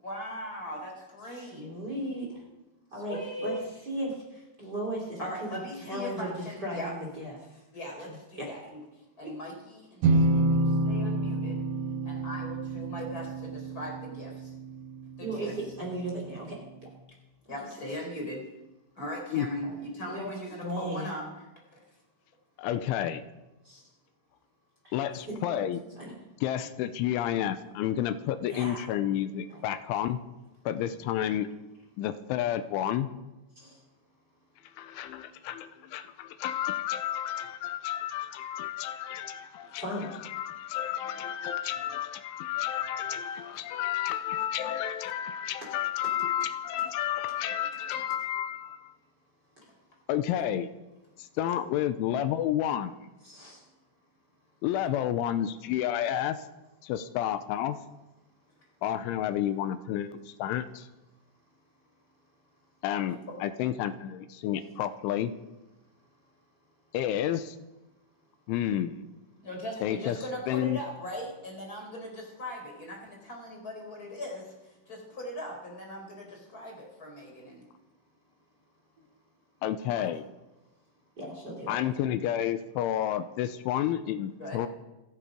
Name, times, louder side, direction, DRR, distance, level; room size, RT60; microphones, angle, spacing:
voice 1, 0.0-1.7 2.1-2.3 3.0-3.6 5.2-6.9 7.7-8.8 9.2-11.6 12.0-14.5 15.2-15.5 17.5-18.4 18.9-21.2 21.7-21.8 38.7-38.8 53.4-53.5 69.4-77.6 79.9-80.1 84.4-84.6, equal, 20° left, 0 dB, 4.2 m, -39 dB
voice 2, 1.2-2.4 2.9-3.6 3.8-7.6 8.0-8.5 9.2-9.3 15.2-16.9 19.6-19.7 20.0-20.3 20.6-21.1 23.6-23.8 24.8-24.9 25.3-25.4 25.9-26.1 28.5-28.9 29.5-29.6 33.5-33.8 39.7-40.1 53.2-53.7 64.4-64.6 81.2-81.8, right 1 dB, 25° right, 0 dB, 3.4 m, -37 dB
sound 1, 10.0-15.6, right 2 dB, 90° right, 3.9 m, -28 dB
voice 3, 22.6-23.2 24.9-25.8 26.4-30.2 30.7-31.5 32.0-33.1 34.8-48.9 50.1-50.7 51.2-52.9 54.6-56.5 56.8-57.8 58.8-60.9 62.8-65.3 66.9-67.6 68.5-69.1 69.8-70.2 70.5-70.8 79.6-80.2 81.7-84.7, left 11 dB, 85° left, 11 dB, 3.1 m, -31 dB
28.5 x 10.0 x 5.1 m, 1.0 s
omnidirectional pair, 5.5 m